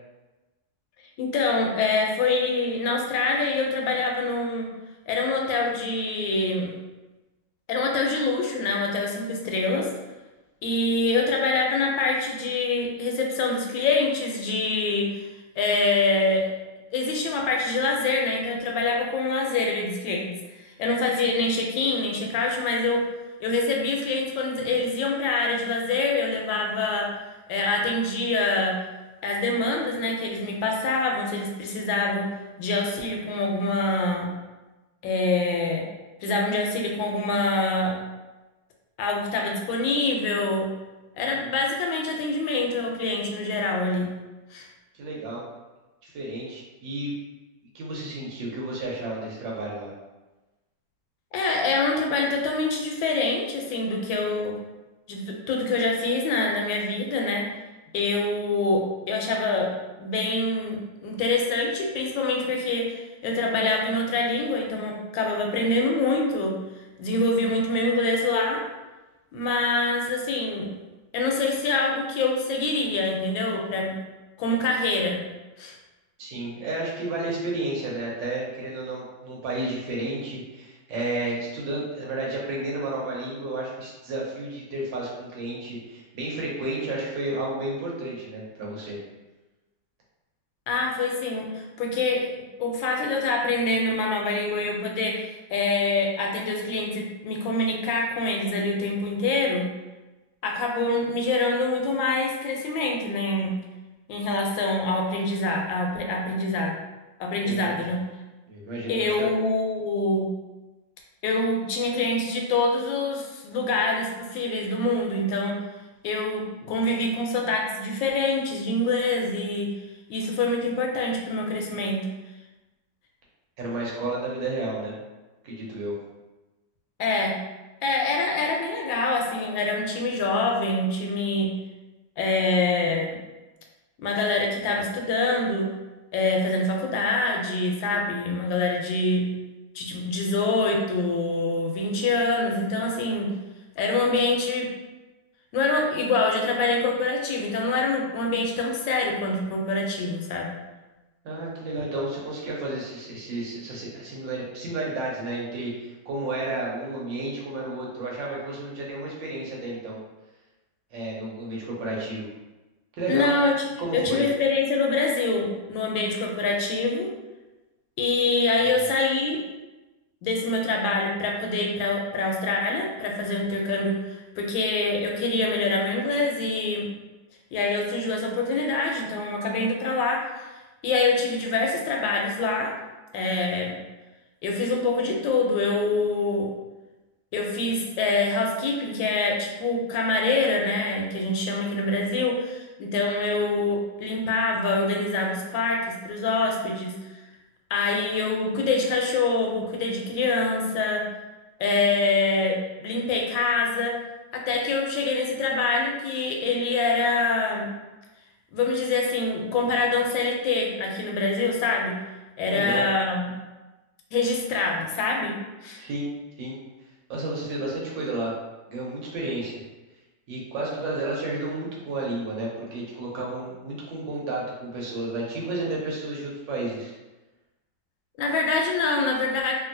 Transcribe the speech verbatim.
Então, é, foi na Austrália e eu trabalhava num. Era um hotel de. Era um hotel de luxo, né? Um hotel cinco estrelas. E eu trabalhava na parte de recepção dos clientes, de. é, Existia uma parte de lazer, né? Então eu trabalhava como lazer ali dos clientes. Eu não fazia nem check-in, nem check-out, mas eu, eu recebia os clientes quando eles iam para a área de lazer, eu levava, é, atendia as demandas, né, que eles me passavam, se eles precisavam de auxílio com alguma. é, precisavam de auxílio com alguma algo que estava disponível. Era basicamente atendimento ao cliente no geral ali. Que legal, diferente. E o que você sentiu? O que você achava desse trabalho lá? É, é um trabalho totalmente diferente, assim, do que eu, de tu- tudo que eu já fiz na, na minha vida, né? Eu, eu achava bem interessante, principalmente porque eu trabalhava em outra língua, então eu acabava aprendendo muito, desenvolvi muito meu inglês lá, mas, assim, eu não sei se é algo que eu seguiria, entendeu? Pra, como carreira. Sim, é, acho que vale a experiência, né? Até querendo ou não, num país diferente, é, estudando, na verdade, aprendendo uma nova língua, eu acho que esse desafio de interface com o cliente bem frequente, eu acho que foi algo bem importante, né, para você. Ah, foi sim, porque o fato de eu estar aprendendo uma nova língua e eu poder é, atender os clientes e me comunicar com eles ali o tempo inteiro, acabou me gerando muito mais crescimento, né, em, em relação ao aprendizado, ao apre- aprendizado, aprendizado, Imagino, né? imagino, você Eu eu tinha clientes de todos os lugares possíveis do mundo, então eu convivi com sotaques diferentes de inglês e isso foi muito importante para o meu crescimento. era uma escola da vida real, né? Acredito eu. É, é, era, era bem legal, assim, era um time jovem, um time, é, uma galera que estava estudando, é, fazendo faculdade, sabe? Uma galera de, de tipo, dezoito, vinte anos, então, assim, era um ambiente. Não era um- igual, eu já trabalhei em corporativo, então não era um um ambiente tão sério quanto o corporativo, sabe? Ah, que legal. Então você conseguia fazer esses, esses- essas si- similari- similaridades, né, entre como era um ambiente e como era o outro. Eu achava que você não tinha nenhuma experiência até então, é, no ambiente corporativo. Que legal. Não, eu, ti- Como eu tive a foi? experiência no Brasil, no ambiente corporativo, e aí eu saí desse meu trabalho para poder ir para a Austrália, para fazer um intercâmbio, porque eu queria melhorar meu inglês e, e aí eu surgiu essa oportunidade, então eu acabei indo para lá. E aí eu tive diversos trabalhos lá. é, eu fiz um pouco de tudo. Eu Eu fiz é, housekeeping, que é tipo camareira, né? Que a gente chama aqui no Brasil. Então eu limpava, organizava os quartos para os hóspedes. Aí eu cuidei de cachorro, cuidei de criança, é, limpei casa. Até que eu cheguei nesse trabalho que ele era, vamos dizer assim, comparado a um C L T aqui no Brasil, sabe? Aham. Era registrado, sabe? Sim, sim. Nossa, você fez bastante coisa lá. Ganhou muita experiência. E quase todas elas te ajudam muito com a língua, né? Porque te colocavam muito com contato com pessoas nativas e até pessoas de outros países. Na verdade, não. Na verdade,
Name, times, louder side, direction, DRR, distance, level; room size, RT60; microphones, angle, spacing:
voice 1, 1.2-4.7 5.1-6.7 7.7-9.9 10.6-15.3 15.6-16.5 16.9-20.3 20.6-23.0 23.4-27.1 27.5-28.8 29.2-34.3 35.0-35.9 36.2-38.0 39.0-40.7 41.2-44.1 44.5-44.7 51.3-54.5 55.1-57.4 57.9-59.7 60.0-66.6 67.0-68.6 69.3-70.7 71.1-74.0 74.4-75.2 75.6-75.7 90.7-99.7 100.4-103.5 104.1-106.8 107.2-108.0 108.9-110.3 111.2-115.6 116.0-119.7 120.1-122.1 127.0-127.4 127.8-131.5 132.2-133.2 134.0-135.7 136.1-139.3 139.7-143.3 143.8-144.7 145.5-150.6 163.1-167.1 168.0-169.4 170.2-176.9 177.5-180.5 180.8-182.7 183.1-183.8 184.4-186.5 187.3-197.1 197.7-201.1 201.6-204.0 204.3-207.7 208.5-212.0 212.4-213.3 214.1-215.8 228.2-229.5, left 3 dB, 80° left, 1 dB, 1.3 m, -25 dB
voice 2, 45.0-45.4 46.0-47.1 47.7-49.9 76.2-89.0 107.4-107.9 108.5-109.2 123.6-124.9 125.4-125.9 151.2-160.0 160.9-162.3 163.0-163.3 163.8-164.2 212.4-212.9 215.8-216.1 216.4-216.6 217.1-218.3 218.7-219.6 220.3-226.9, right 2 dB, 75° right, -3 dB, 1.4 m, -31 dB
3.0 x 2.6 x 2.5 m, 1.1 s
omnidirectional pair, 2.1 m